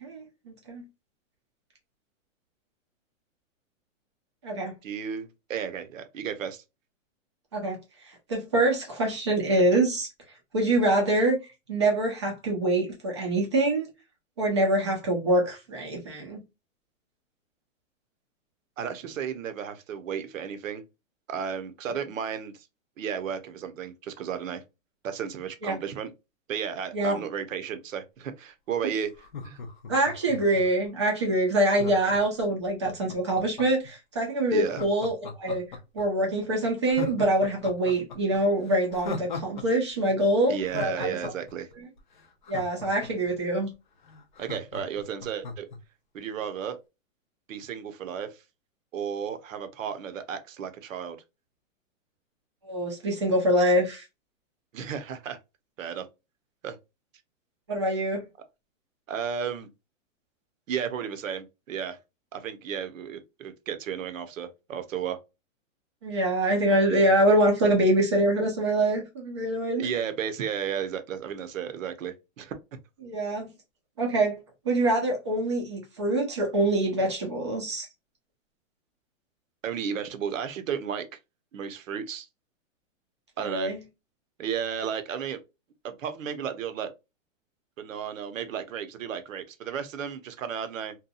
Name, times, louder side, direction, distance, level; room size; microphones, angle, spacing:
voice 1, 0.0-0.9 4.4-4.7 7.5-10.1 10.5-13.9 14.4-16.4 21.9-22.0 25.6-25.8 26.9-27.2 29.9-35.6 35.9-41.3 42.5-43.7 52.6-54.0 57.7-58.2 66.0-69.9 73.0-73.5 74.0-74.4 74.6-77.9 83.4-83.8, right 1 dB, 25° right, 0.4 m, -25 dB
voice 2, 4.8-6.6 18.8-20.8 21.3-22.6 23.0-24.6 25.0-26.1 26.5-29.1 29.4-29.6 34.5-34.8 40.5-41.7 44.4-45.7 46.1-46.8 47.5-48.4 48.9-51.2 54.7-55.4 55.8-56.0 56.6-56.8 59.1-59.7 60.7-62.0 62.3-65.2 69.8-72.5 79.6-81.1 81.5-82.3 83.4-83.7 84.4-85.4 85.8-86.9 87.8-91.0, right 8 dB, 75° right, 0.7 m, -33 dB
Laughter, 29.2-30.9 31.7-33.9 34.6-36.0 36.4-36.5 36.9-39.6 39.9-40.0 40.4-43.3 43.7-43.8 44.0-45.8 46.2-46.3, left 4 dB, 40° left, 0.4 m, -38 dB
2.7 x 2.2 x 2.3 m
hypercardioid pair, 160°, 39 cm